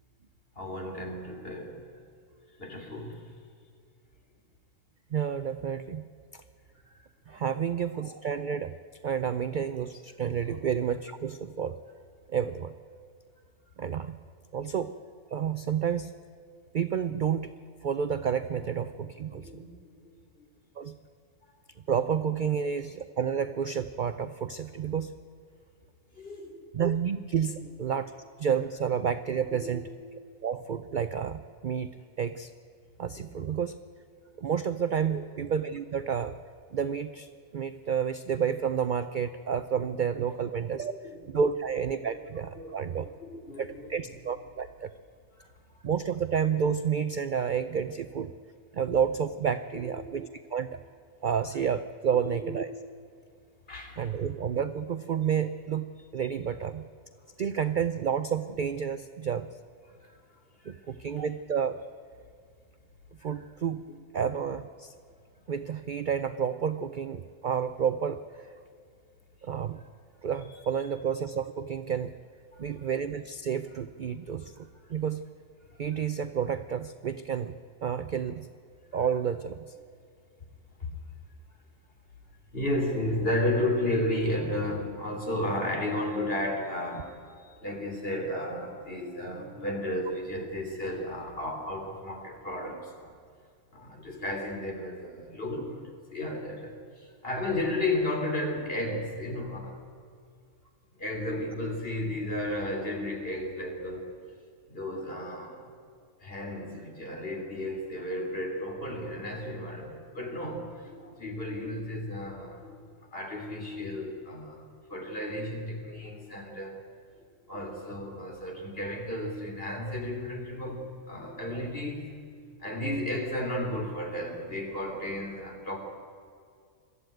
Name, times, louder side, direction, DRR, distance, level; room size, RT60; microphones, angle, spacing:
voice 1, 0.5-1.9 2.6-3.3 6.9-7.0 7.3-7.5 10.4-10.6 19.3-20.1 20.4-20.5 26.1-26.6 27.4-27.6 29.5-29.8 33.2-33.3 35.1-35.2 40.2-40.4 40.9-41.2 42.1-42.2 42.6-44.2 45.4-45.5 49.7-50.1 52.2-52.5 53.7-54.1 60.0-60.2 60.6-61.1 63.9-64.0 72.5-72.8 75.7-75.9 80.8-80.9 82.5-93.1 93.7-99.8 101.0-104.1 104.7-105.7 106.2-116.8 117.4-122.1 122.6-125.8, left 1 dB, 40° left, 2 dB, 3.3 m, -34 dB
voice 2, 5.1-6.0 6.3-6.4 7.3-8.8 9.0-11.8 12.3-12.7 13.8-14.2 14.5-14.9 15.3-16.1 16.7-17.5 17.8-19.6 20.8-21.0 21.9-25.2 26.7-28.1 28.4-29.9 30.4-31.9 32.2-32.5 33.0-33.7 34.4-36.4 36.7-40.9 41.3-43.1 43.6-44.9 45.8-48.3 48.7-50.8 51.2-52.7 54.0-56.8 57.4-59.5 60.6-61.8 63.2-63.8 64.1-64.9 65.5-68.5 69.4-69.8 70.2-72.1 72.6-75.2 75.8-77.5 77.8-78.5 78.9-79.7, right 7 dB, 55° right, 11 dB, 0.5 m, -30 dB
22.5 x 14.0 x 9.2 m, 2.3 s
omnidirectional pair, 1.5 m